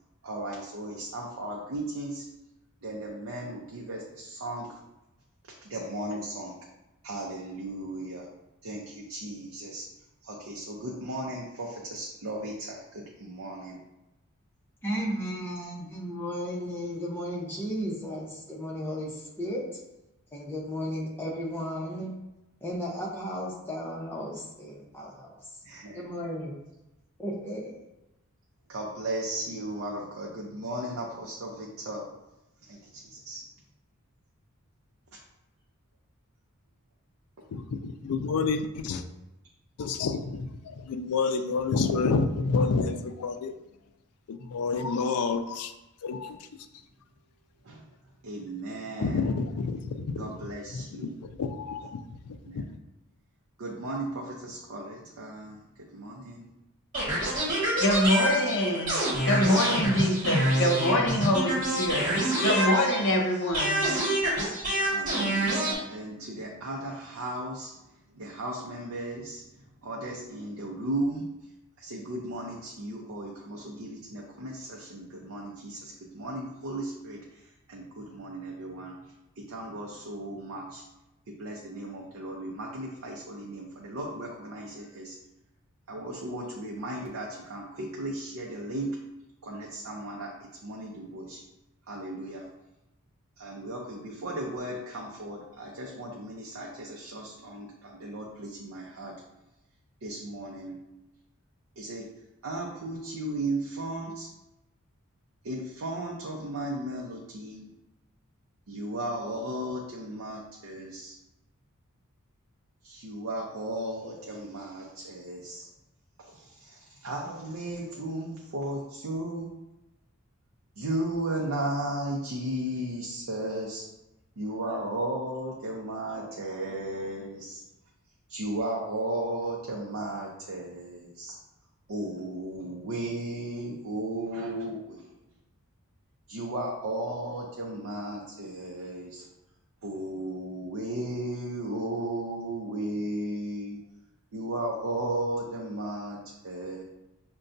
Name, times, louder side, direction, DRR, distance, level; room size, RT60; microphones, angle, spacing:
voice 1, 0.2-2.2 2.8-4.7 5.6-6.6 7.0-8.3 8.6-9.9 10.2-13.8 25.6-26.0 28.7-32.1 32.6-33.4 47.6-47.8 48.2-49.4 50.2-51.2 52.5-52.7 53.6-56.5 64.8-67.8 68.1-69.4 69.8-71.3 71.8-78.9 79.4-80.8 81.3-85.2 85.9-89.0 89.4-91.4 91.9-92.5 93.4-99.2 100.0-100.8 101.8-102.1 102.4-104.3 105.4-107.7 108.7-111.2 112.8-115.7 116.2-119.5 120.8-123.8 124.4-127.6 128.3-131.4 131.9-135.1 136.3-139.2 139.8-143.8 144.3-146.8, right 1 dB, 65° right, -2 dB, 0.5 m, -35 dB
voice 2, 14.8-19.8 20.3-22.2 22.6-25.3 25.9-26.6 27.2-27.8, equal, 10° left, -4 dB, 0.7 m, -34 dB
voice 3, 37.5-39.0 39.8-43.5 44.3-45.7 46.0-46.4 49.0-50.2 50.7-50.8 51.4-51.9, left 4 dB, 85° left, 8 dB, 0.4 m, -28 dB
sound 1, 56.9-63.2 63.5-65.7, right 1 dB, 35° right, 1.4 m, -27 dB
voice 4, 57.8-63.8, left 1 dB, 60° left, 0 dB, 0.8 m, -25 dB
6.5 x 2.2 x 2.6 m, 0.94 s
head